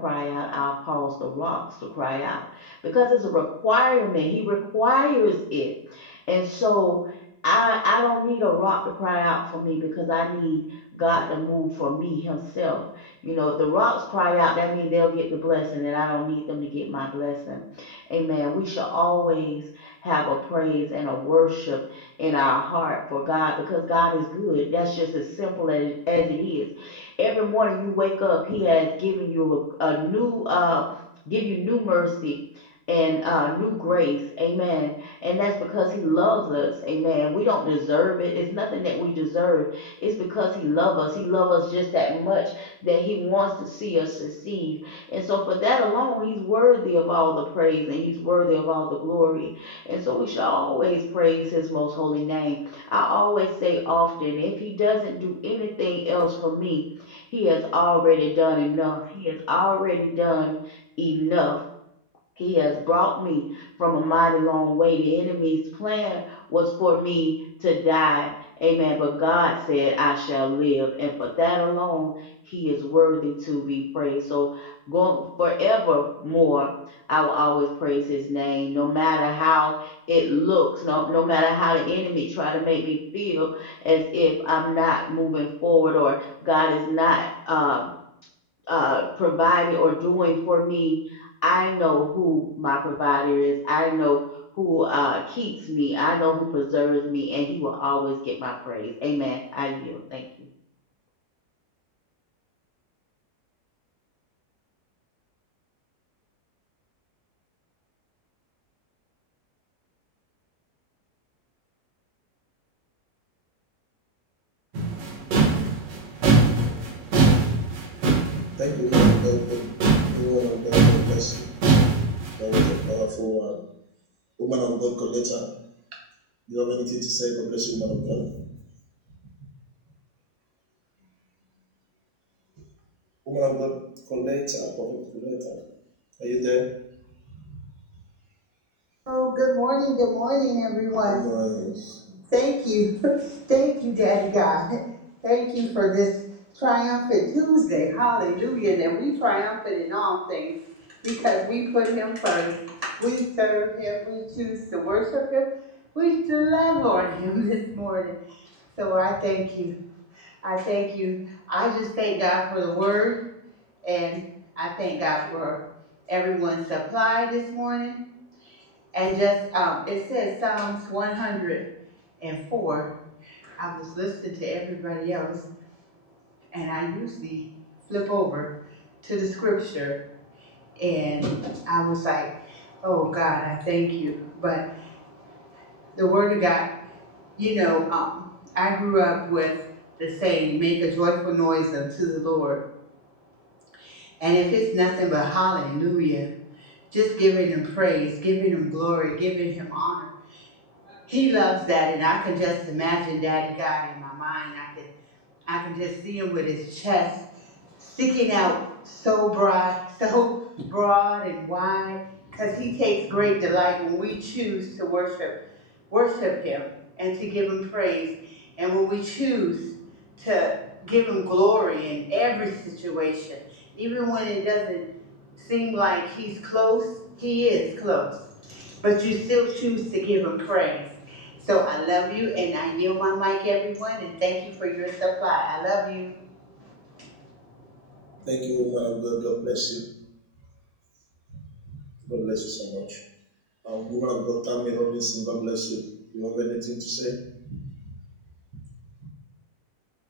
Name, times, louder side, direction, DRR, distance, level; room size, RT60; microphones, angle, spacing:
voice 1, 0.0-1.6 1.9-7.0 7.4-10.6 10.9-30.8 31.3-32.4 32.9-56.8 57.1-61.6 62.4-67.3 67.6-68.3 68.6-72.1 72.5-76.7 77.1-86.2 86.4-87.9 88.7-91.0 91.4-94.2 94.6-100.2, left 3 dB, 85° left, -2 dB, 0.6 m, -23 dB
sound 1, 114.7-120.5 120.7-122.9, right 3 dB, 85° right, 1.4 m, -20 dB
voice 2, 118.6-119.7 120.1-121.4 122.4-123.6 124.4-125.5 126.5-128.3 133.3-133.8 134.1-135.6 136.2-136.7 141.1-142.0 238.2-239.8 242.1-243.0 243.6-245.8 246.1-247.2, equal, 60° right, 0 dB, 1.2 m, -27 dB
voice 3, 139.1-141.2 142.3-144.8 145.2-146.1 146.5-150.5 151.0-155.4 155.9-158.1 158.8-159.7 160.1-161.2 161.5-163.2 163.8-164.2 164.6-165.6 166.1-168.0 168.9-171.6 172.2-172.9 173.2-175.3 176.5-177.4 177.9-178.5 179.0-180.0 180.4-180.5 180.7-188.2 188.5-189.6 190.0-192.6 193.8-196.3 196.6-200.5 200.9-204.8 205.5-207.1 207.8-210.3 210.7-212.0 212.3-215.3 215.9-216.7 217.0-219.6 220.2-220.6 220.8-224.8 225.4-226.9 227.2-236.1 236.9-237.1, equal, 35° right, -4 dB, 0.6 m, -24 dB
6.7 x 2.3 x 2.5 m, 0.74 s
omnidirectional pair, 1.8 m